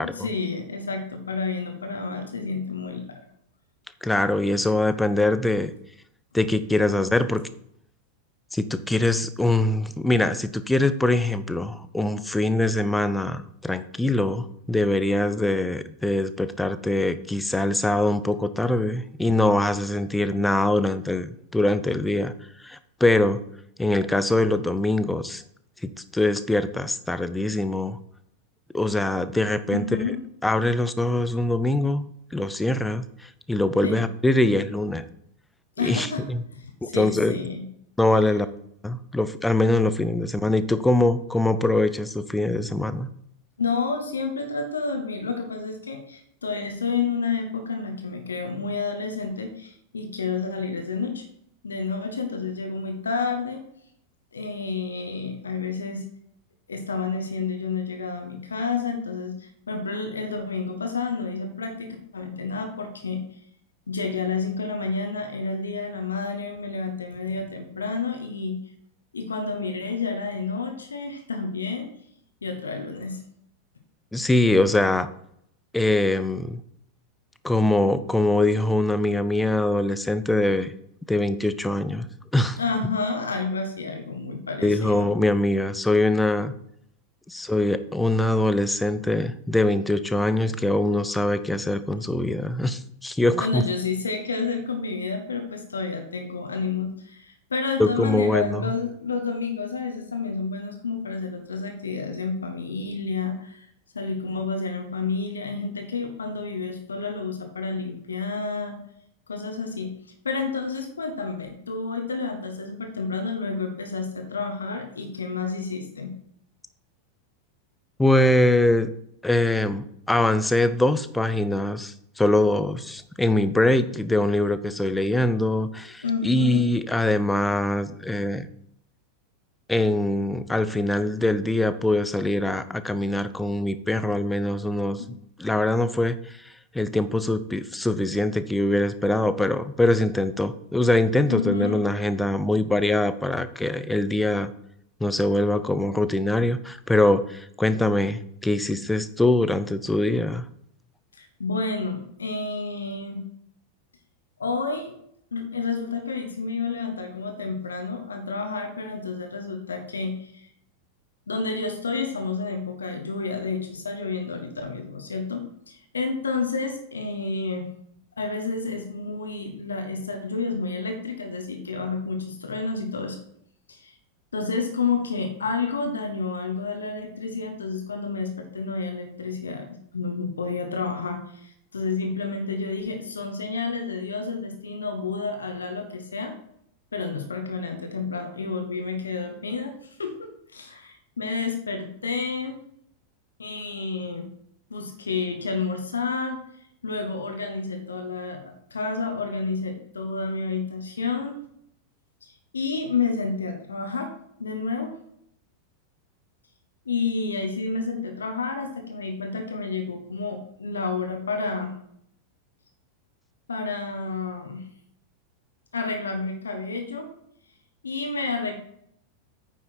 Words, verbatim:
largo. Claro, y eso va a depender de, de qué quieras hacer, porque si tú quieres un, mira, si tú quieres, por ejemplo, un fin de semana tranquilo, deberías de, de despertarte quizá el sábado un poco tarde y no vas a sentir nada durante, durante el día. Pero en el caso de los domingos, si tú te despiertas tardísimo, o sea, de repente Ujú. abres los ojos un domingo, los cierras y los vuelves a Sí, abrir y ya es lunes. Y sí, entonces sí. no vale la pena, lo- al menos en los fines de semana. ¿Y tú cómo, cómo aprovechas tus fines de semana? No, siempre trato de dormir. Lo que pasa es que todavía estoy en una época en la que me creo muy adolescente y quiero salir desde noche. De noche, entonces llego muy tarde. Eh, hay veces está amaneciendo y yo no he llegado a mi casa. Entonces, por ejemplo, el, el domingo pasado no hice prácticamente nada porque llegué a las cinco de la mañana, era el día de la madre, me levanté medio temprano y, y cuando miré ya era de noche también y otra vez lunes. Sí, o sea, em, como, como dijo una amiga mía adolescente de, de veintiocho años, Ajá, algo así, algo muy dijo parecido. mi amiga, soy una, soy una adolescente de veintiocho años que aún no sabe qué hacer con su vida. Y Yo Bueno, como, yo sí sé qué hacer con mi vida, pero pues todavía tengo ánimos. Pero de yo todas como, maneras, bueno. los, los domingos a veces también son buenos como para hacer otras actividades en familia, salir como a pasear en familia. Hay gente que cuando vive sola lo usa para limpiar, cosas así. Pero entonces cuéntame, tú hoy te levantaste súper temprano, luego empezaste a trabajar y ¿qué más hiciste? Pues eh, avancé dos páginas, solo dos, en mi break de un libro que estoy leyendo Ujú. y además eh, en, al final del día pude salir a, a caminar con mi perro al menos unos, la verdad no fue el tiempo sufi- suficiente que yo hubiera esperado, pero, pero se intentó. O sea, intento tener una Ujú. agenda muy variada para que el día no se vuelva como rutinario, pero cuéntame, ¿qué hiciste tú durante tu día? Bueno, eh, hoy r- resulta que hoy sí me iba a levantar como temprano a trabajar, pero entonces resulta que donde yo estoy estamos en época de lluvia, de hecho está lloviendo ahorita mismo, ¿cierto? Entonces, eh, a veces es muy, la, esta lluvia es muy eléctrica, es decir, que baja muchos truenos y todo eso. Entonces, como que algo dañó algo de la electricidad, entonces cuando me desperté no había electricidad, no, no podía trabajar. Entonces simplemente yo dije, son señales de Dios, el destino, Buda, Alá, lo que sea, pero no es para que me levante temprano. Y volví, me quedé dormida, me desperté, y busqué qué almorzar, luego organicé toda la casa, organicé toda mi habitación y me senté a trabajar de nuevo. Y ahí sí me senté a trabajar hasta que me di cuenta que me llegó como la hora para, para arreglarme el cabello y me arreglé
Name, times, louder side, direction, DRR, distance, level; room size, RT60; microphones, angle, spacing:
voice 1, 0.0-3.2 29.7-30.2 33.8-34.0 35.8-36.2 36.5-37.6 43.6-51.2 51.6-53.6 54.3-56.1 56.7-63.2 63.9-68.6 69.1-71.9 72.4-73.2 82.6-85.1 92.0-92.1 93.4-103.7 103.9-108.8 109.3-109.9 110.2-116.1 126.0-126.6 135.0-135.1 141.3-141.8 151.2-153.2 154.4-154.9 155.3-160.5 161.3-165.4 165.7-167.7 168.2-173.2 173.7-173.9 174.3-179.7 179.9-186.3 186.9-189.7 190.0-192.6 193.4-194.3 194.7-196.4 196.8-201.3 202.2-204.1 204.4-204.9 206.8-211.7 213.5-214.6 215.7-217.1 217.8-218.6, left 4 dB, 75° left, 6 dB, 1.1 m, -30 dB
voice 2, 4.0-5.7 6.3-7.4 8.5-22.3 22.6-23.4 23.8-25.4 25.8-28.0 28.7-29.8 30.4-35.0 35.8-36.4 36.8-37.4 38.0-38.5 38.8-43.1 74.1-75.1 75.7-76.6 77.4-80.7 81.1-82.1 82.3-82.6 84.6-86.5 87.3-93.6 97.8-98.6 118.0-118.9 119.2-128.5 129.7-135.0 135.4-136.2 136.7-144.5 145.0-150.4, left 2 dB, 5° left, 12 dB, 0.6 m, -23 dB
9.2 x 5.6 x 4.4 m, 0.70 s
figure-of-eight pair, 90°, 0 cm